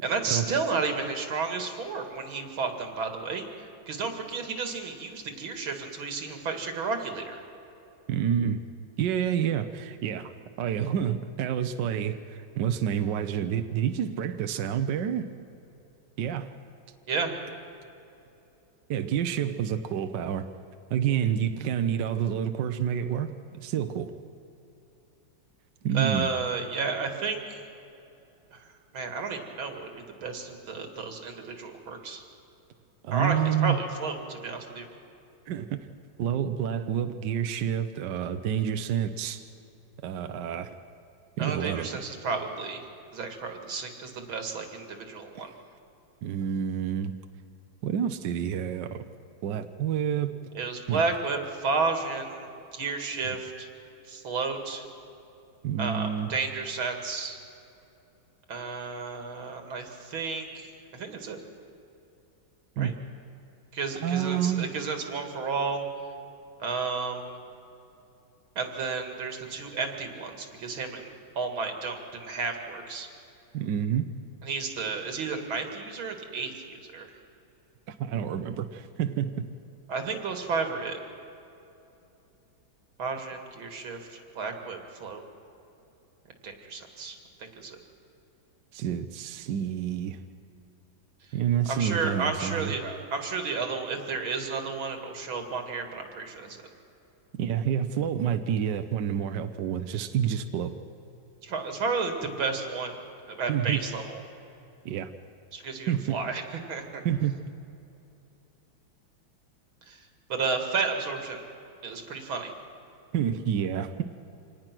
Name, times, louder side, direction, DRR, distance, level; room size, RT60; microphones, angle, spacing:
voice 1, 0.0-3.5 3.9-7.4 17.1-17.3 25.9-27.6 28.5-28.6 28.9-29.9 30.2-32.2 33.1-33.4 33.6-34.9 41.4-42.9 43.1-45.5 50.5-52.5 52.7-53.7 54.1-54.8 55.8-57.4 58.5-60.7 61.0-61.4 62.8-62.9 63.7-65.8 66.6-67.4 68.6-71.1 71.4-73.1 74.4-77.1 79.9-81.0 83.0-85.2 86.4-87.2 87.5-87.8 91.7-96.6 101.4-103.0 103.4-104.2 105.5-106.4 106.7-107.0 109.9-110.0 110.3-111.4 111.8-112.5, right 4 dB, 90° right, 5 dB, 2.8 m, -32 dB
voice 2, 8.1-8.7 9.0-10.3 10.6-15.3 16.2-16.5 18.9-20.5 20.9-24.1 25.8-26.3 33.0-33.8 35.5-35.8 36.2-39.5 40.0-40.7 41.4-41.9 45.4-45.5 46.2-47.1 47.8-49.0 49.4-50.3 50.9-51.0 55.6-56.3 62.8-63.0 64.0-64.8 73.5-74.1 77.9-79.4 88.7-90.2 91.3-92.7 97.3-100.8 103.5-103.9 104.8-105.1 105.9-106.2 107.0-107.5 113.1-114.0, right 9 dB, 70° right, 8 dB, 1.4 m, -28 dB
26.0 x 19.0 x 6.0 m, 2.8 s
omnidirectional pair, 2.2 m